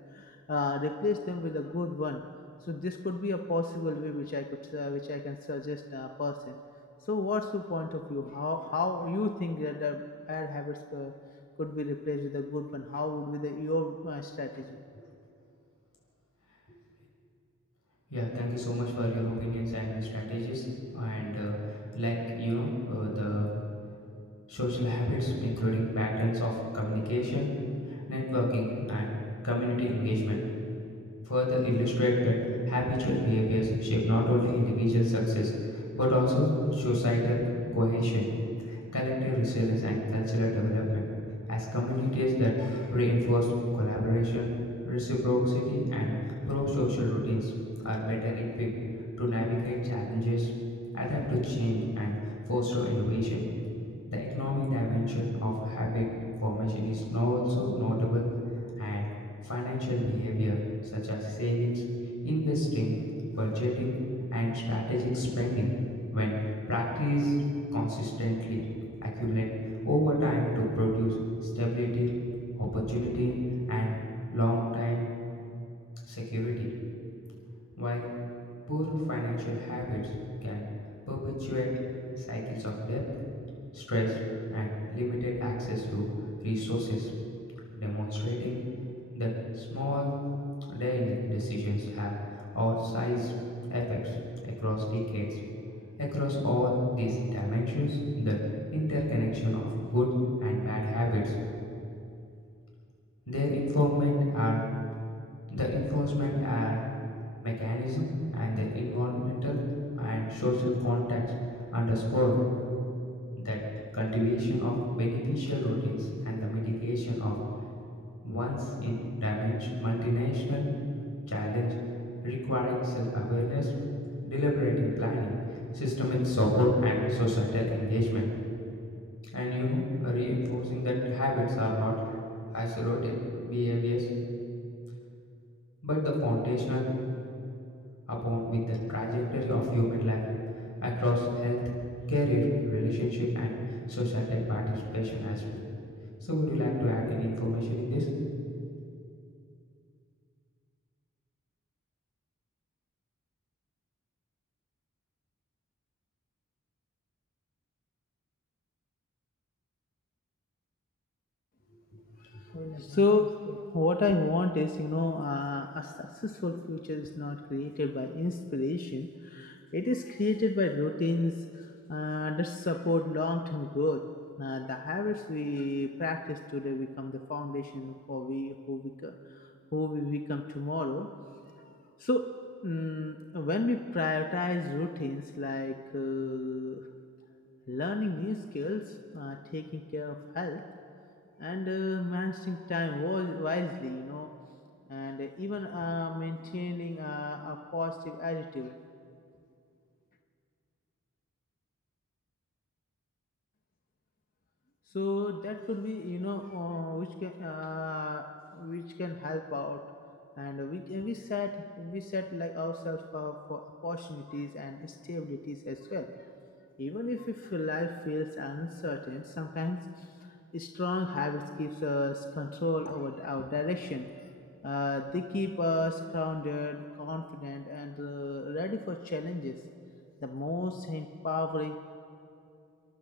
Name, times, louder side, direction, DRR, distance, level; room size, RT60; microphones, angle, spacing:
voice 1, 0.1-2.2 2.6-6.6 7.0-10.0 10.3-11.1 11.6-14.8 162.2-174.0 174.4-181.1 181.6-182.2 182.6-186.9 187.7-190.6 191.4-194.3 194.9-198.7 204.9-208.3 208.5-209.8 210.4-216.1 216.8-224.3 224.6-229.6 230.2-231.8, left 2 dB, 40° left, 5 dB, 0.7 m, -33 dB
voice 2, 18.1-20.6 20.9-23.6 24.5-27.5 27.9-29.1 29.4-30.5 31.3-32.4 32.7-38.3 38.7-41.1 41.5-44.5 44.8-46.1 46.5-47.5 47.8-48.7 49.2-50.5 50.9-53.5 54.1-56.0 56.4-58.3 58.8-59.1 59.4-60.6 60.8-61.8 62.2-63.0 63.3-63.9 64.3-65.7 66.1-66.3 66.7-67.3 67.7-68.6 69.0-69.5 69.8-71.2 71.4-72.1 72.6-73.4 73.7-73.9 74.3-75.1 76.1-76.7 77.8-78.1 78.7-80.1 80.4-80.6 81.1-81.7 82.2-83.0 83.7-84.2 84.5-86.1 86.4-87.1 87.7-88.6 89.1-89.3 89.6-90.1 90.7-93.3 93.7-94.2 94.4-95.4 96.0-98.4 98.7-100.1 100.4-101.3 103.3-104.6 105.5-106.8 107.4-109.6 109.9-111.2 111.7-112.4 113.4-113.6 113.9-117.3 118.2-120.8 121.3-121.7 122.2-123.7 124.2-125.4 125.7-128.3 129.3-132.1 132.5-133.1 133.4-134.1 135.8-136.9 138.1-140.2 140.8-141.6 142.1-145.6 146.2-148.1, left 1 dB, 85° left, -1 dB, 6.0 m, -29 dB
30.0 x 12.0 x 7.2 m, 2.5 s
head